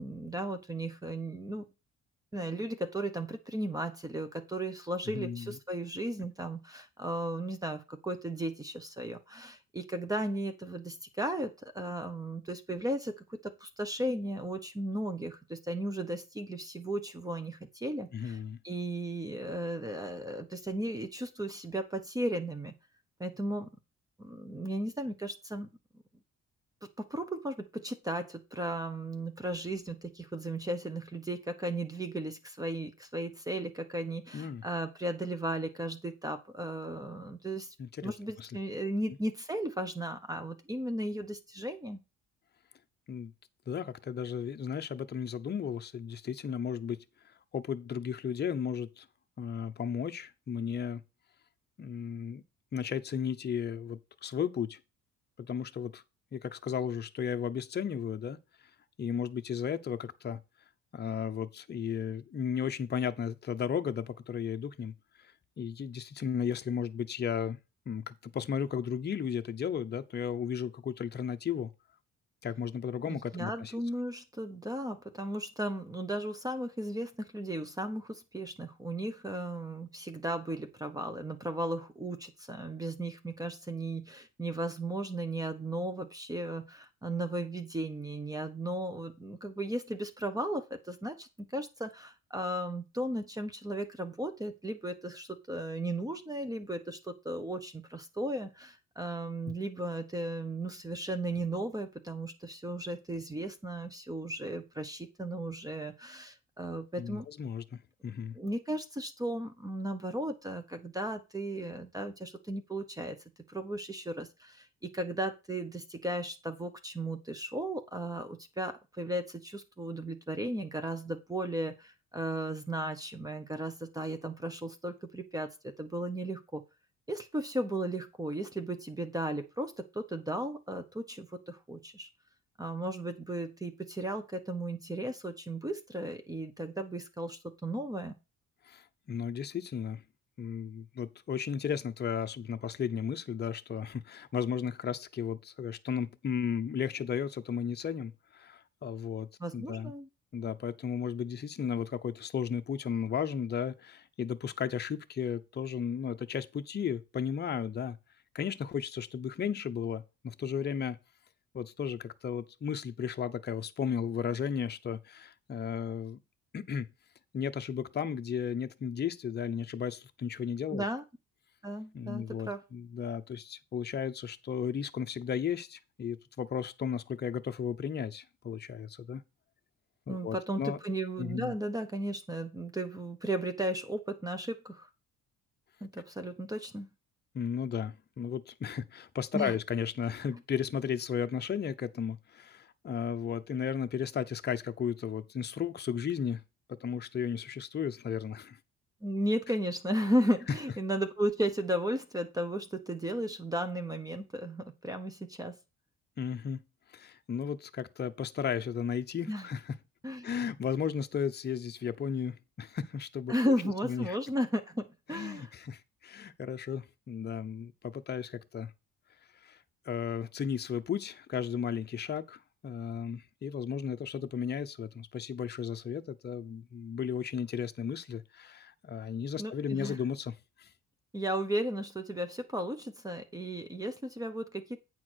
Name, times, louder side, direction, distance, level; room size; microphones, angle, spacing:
voice 1, 0.0-1.6 2.3-18.4 18.6-22.7 23.2-23.7 24.2-25.7 27.0-37.7 38.0-42.0 73.1-107.3 108.3-113.2 113.5-126.6 127.1-132.1 132.6-138.2 149.4-150.1 170.7-171.0 171.6-172.6 180.1-184.9 185.8-186.9 189.3-189.6 199.0-205.6 209.3-209.5 210.0-210.3 213.3-215.5 229.4-230.0 231.1-234.8, right 1 dB, 10° right, 1.1 m, -35 dB
voice 2, 5.1-5.5 18.1-18.6 34.3-34.6 37.8-38.1 38.4-38.5 39.1-39.2 43.1-43.3 43.7-47.0 47.5-49.1 49.4-51.0 51.8-52.4 52.7-54.8 55.4-56.0 56.3-58.4 59.0-60.4 60.9-64.9 65.2-67.6 67.9-71.7 72.4-73.7 107.0-108.3 138.7-140.0 140.4-149.3 149.5-149.9 150.3-158.0 158.3-161.0 161.5-166.2 166.5-166.9 167.3-170.8 171.9-179.2 180.1-180.8 181.2-181.5 187.3-196.4 196.7-198.6 206.2-206.6 206.9-209.7 210.2-213.5 213.8-214.2 215.1-218.7 219.4-219.6 219.8-230.3 230.6-230.7, left 8 dB, 35° left, 0.8 m, -34 dB
8.7 x 4.7 x 6.3 m
cardioid pair, 120°, 29 cm